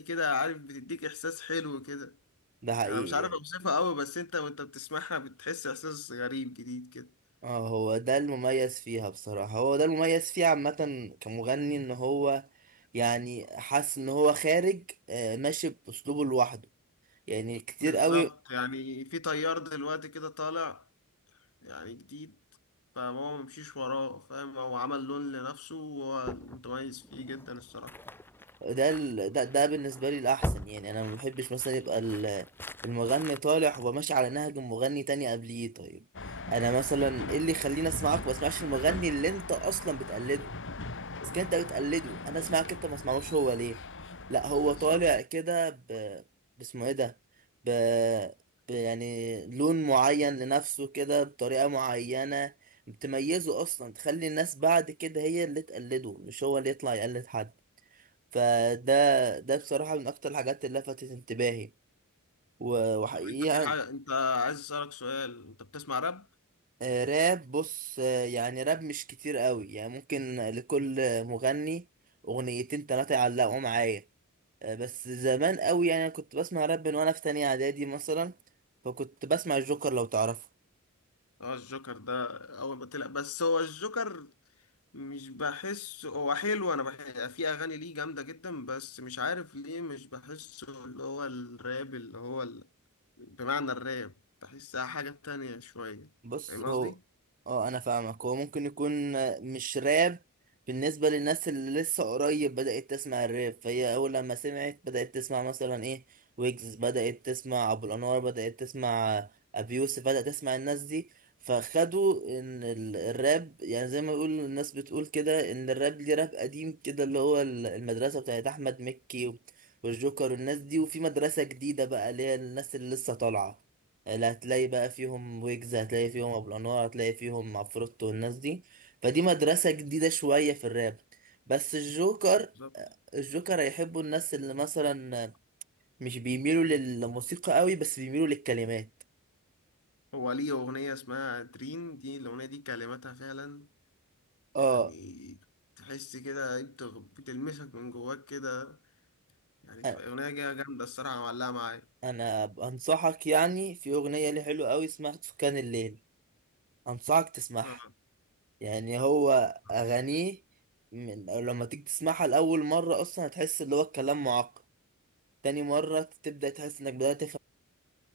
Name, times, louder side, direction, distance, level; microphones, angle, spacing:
voice 1, 0.0-2.2 2.8-7.1 17.8-20.8 21.6-22.3 22.9-27.9 44.7-45.0 63.2-66.3 81.4-84.3 84.9-92.7 93.2-94.1 94.4-96.1 96.5-97.0 132.6-132.7 140.1-143.7 144.8-145.4 145.8-148.8 149.6-151.8 157.6-157.9, left 4 dB, 80° left, 3.4 m, -35 dB
voice 2, 2.6-3.3 7.4-12.5 12.9-16.6 17.3-18.3 28.6-32.5 32.8-36.0 36.5-40.5 41.3-43.8 44.3-46.2 46.6-47.1 47.6-48.3 48.7-52.5 53.0-57.5 58.3-61.7 62.6-63.7 66.8-71.8 72.2-74.0 74.6-78.3 78.8-80.4 96.2-96.9 97.5-100.2 100.7-106.0 106.4-109.3 109.5-111.1 111.5-119.4 119.8-123.5 124.1-128.6 129.0-131.0 131.5-135.3 136.0-138.9 144.5-144.9 149.8-150.0 152.0-156.0 156.9-157.8 158.6-160.4 160.9-164.5 165.4-167.4, right 4 dB, 40° right, 0.9 m, -29 dB
sound 1, 26.2-34.7, left 1 dB, 10° left, 1.9 m, -42 dB
sound 2, 36.1-45.2, left 3 dB, 60° left, 3.9 m, -40 dB
head